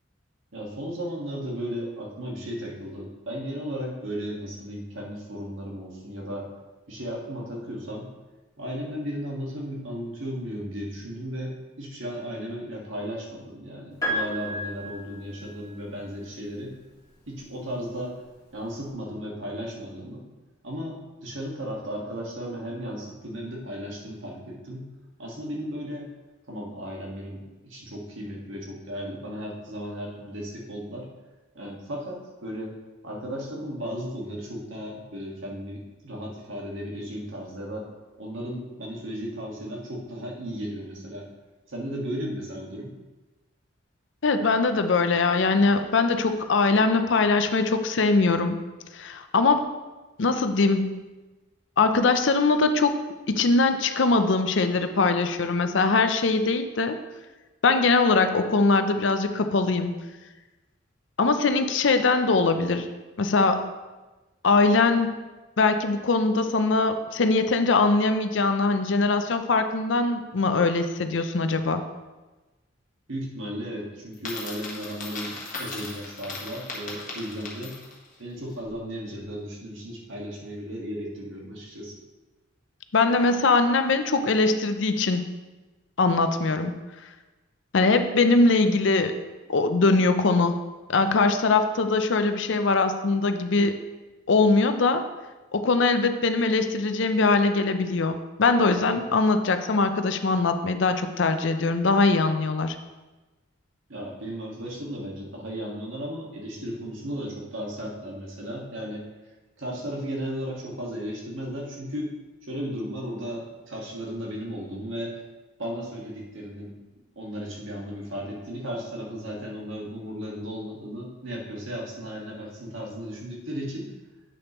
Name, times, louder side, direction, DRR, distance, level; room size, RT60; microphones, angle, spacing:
voice 1, 0.5-6.5 6.9-8.1 8.6-16.7 17.3-18.2 18.5-20.2 20.6-24.9 25.2-26.1 26.5-31.1 31.5-32.8 33.0-37.9 38.2-41.2 41.7-42.9 73.1-77.8 78.2-81.9 103.9-109.0 109.6-112.1 112.4-115.2 115.6-116.8 117.1-123.9, equal, 75° right, -2 dB, 1.7 m, -35 dB
Piano, 14.0-16.0 17.3-17.4, equal, 20° left, 2.0 m, -32 dB
voice 2, 44.2-48.6 48.9-49.7 50.2-51.0 51.8-53.0 53.3-57.0 57.6-59.9 61.2-62.9 63.2-63.7 64.4-65.1 65.6-71.8 82.9-85.3 86.0-86.7 87.7-89.2 89.5-90.6 90.9-93.8 94.3-95.1 95.5-102.8, left 3 dB, 65° left, 9 dB, 0.5 m, -22 dB
Coin (dropping), 74.1-78.1, left 3 dB, 40° left, 1.4 m, -37 dB
8.6 x 6.5 x 3.0 m, 1.2 s
head